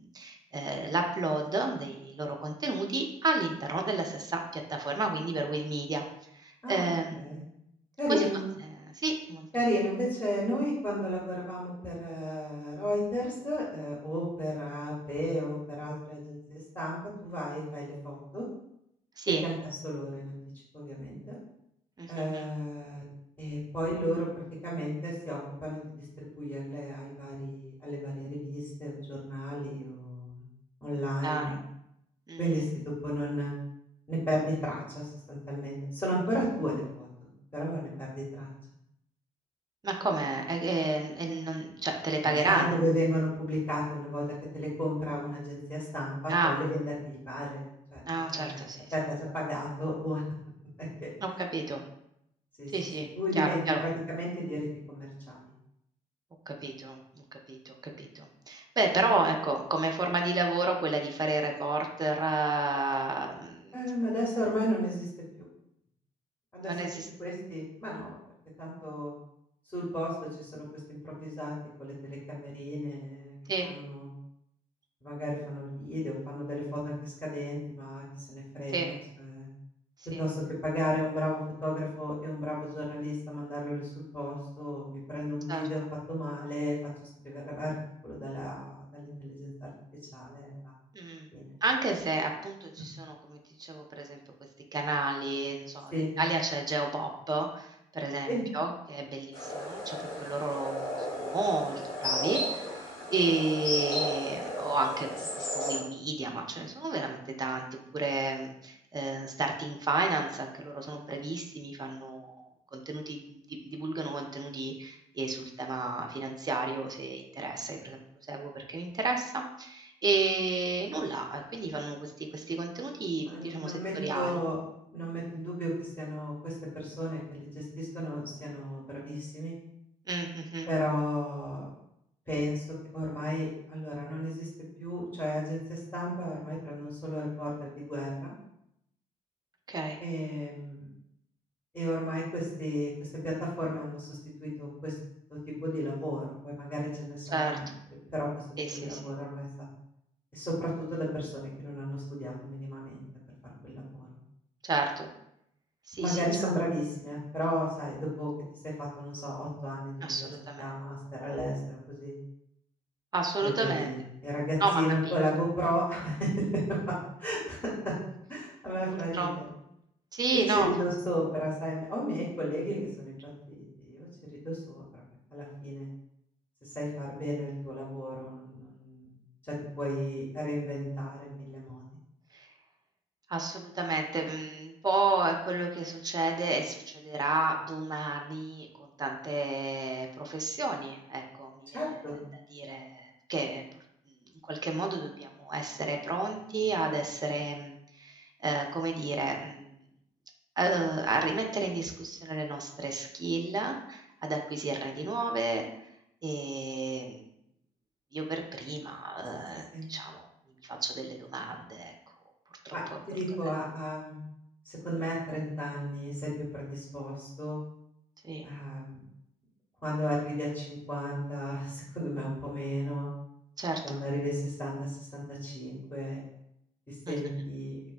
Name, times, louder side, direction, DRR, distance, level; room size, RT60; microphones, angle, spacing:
voice 1, 0.0-6.0 6.3-7.2 8.1-8.3 8.8-9.5 19.2-19.4 22.0-22.4 31.2-31.6 32.3-32.4 39.8-42.8 46.3-46.5 48.0-48.9 51.2-51.8 52.7-53.1 53.4-53.8 56.5-63.7 66.6-67.1 73.5-73.7 78.7-78.9 80.1-80.2 85.5-85.6 90.9-91.3 91.6-94.2 94.7-105.3 105.5-107.6 107.9-112.5 112.7-113.4 113.7-118.0 118.3-124.4 130.1-130.7 139.7-140.0 147.3-147.6 148.6-149.0 154.6-155.1 155.9-156.2 160.0-160.7 163.1-163.9 164.6-165.1 169.1-169.3 170.1-170.9 182.3-182.5 183.3-188.7 189.0-191.8 192.5-193.6 194.4-199.7 200.6-205.6 206.2-207.2 208.1-210.2 210.6-211.9 212.6-213.0 218.2-218.5 223.6-223.9 227.1-227.2, right 3 dB, 20° right, 3 dB, 0.5 m, -32 dB
voice 2, 6.6-7.4 8.0-8.4 9.5-18.5 19.4-19.5 19.8-20.4 20.7-21.4 22.1-23.0 23.4-30.4 30.8-31.6 32.4-33.5 34.1-37.1 37.5-38.5 42.2-48.6 48.9-50.2 51.0-51.1 52.6-52.7 53.1-55.5 59.1-59.2 63.7-65.1 65.4-65.5 66.5-66.7 67.2-68.2 68.6-69.1 69.7-71.5 71.8-73.4 73.6-74.1 75.0-79.5 80.2-85.8 86.1-86.8 87.2-87.7 88.0-89.5 90.1-90.7 91.3-91.5 95.9-96.2 98.3-98.5 123.2-124.6 124.9-129.6 130.7-131.7 132.3-132.7 132.9-134.5 134.8-138.3 140.0-140.9 141.7-145.0 145.3-147.7 148.1-148.4 148.7-149.5 150.3-153.1 153.4-154.1 156.0-158.3 158.6-160.3 160.6-162.1 163.4-167.9 168.3-169.5 170.3-175.0 175.3-175.9 176.6-179.2 179.5-181.8 191.7-192.3 209.7-209.9 212.7-212.8 213.1-214.2 214.6-217.6 218.4-219.0 219.8-223.1 223.8-226.2 226.9-227.8, equal, 20° left, -5 dB, 1.1 m, -34 dB
sound 1, 99.3-105.8, left 1 dB, 60° left, 1.0 m, -34 dB
3.1 x 2.1 x 2.5 m, 0.77 s
figure-of-eight pair, 40°, 18 cm